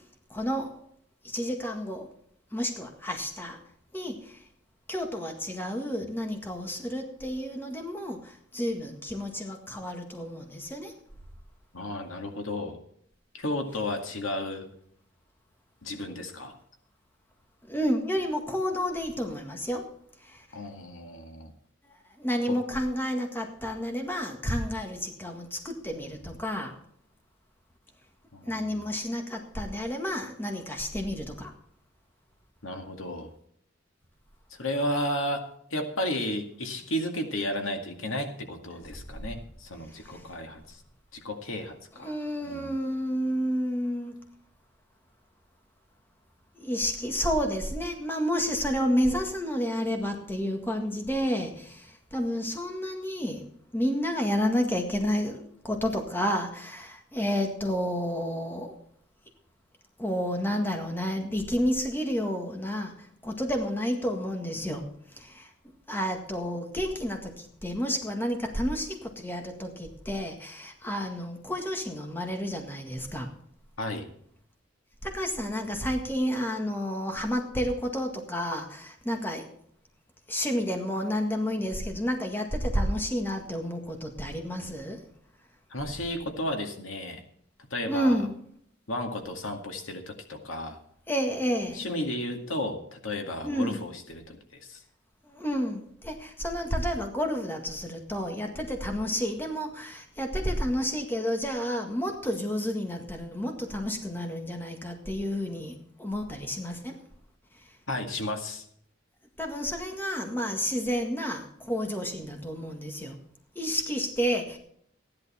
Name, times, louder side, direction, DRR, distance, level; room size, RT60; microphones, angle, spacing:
voice 1, 0.3-0.8 1.2-2.1 2.5-3.6 3.9-4.4 4.9-10.9 17.7-19.8 20.2-20.5 22.2-26.7 28.4-31.5 39.9-40.3 42.0-44.2 46.6-58.7 60.0-65.5 65.9-73.3 75.0-79.5 80.3-85.0 87.8-88.4 91.1-91.9 93.4-93.8 95.2-107.0 107.6-107.7 109.4-113.2 113.6-114.6, equal, 10° left, 3 dB, 1.8 m, -30 dB
voice 2, 11.7-12.8 13.3-14.7 15.8-16.6 20.5-21.5 22.5-22.6 28.3-28.7 32.6-33.3 34.6-40.8 41.1-42.2 42.4-42.7 73.8-74.1 85.7-87.2 87.7-88.2 88.9-90.8 91.7-94.4 94.7-94.8 107.9-108.7, left 1 dB, 85° left, 4 dB, 2.1 m, -33 dB
15.5 x 10.5 x 4.3 m, 0.65 s
head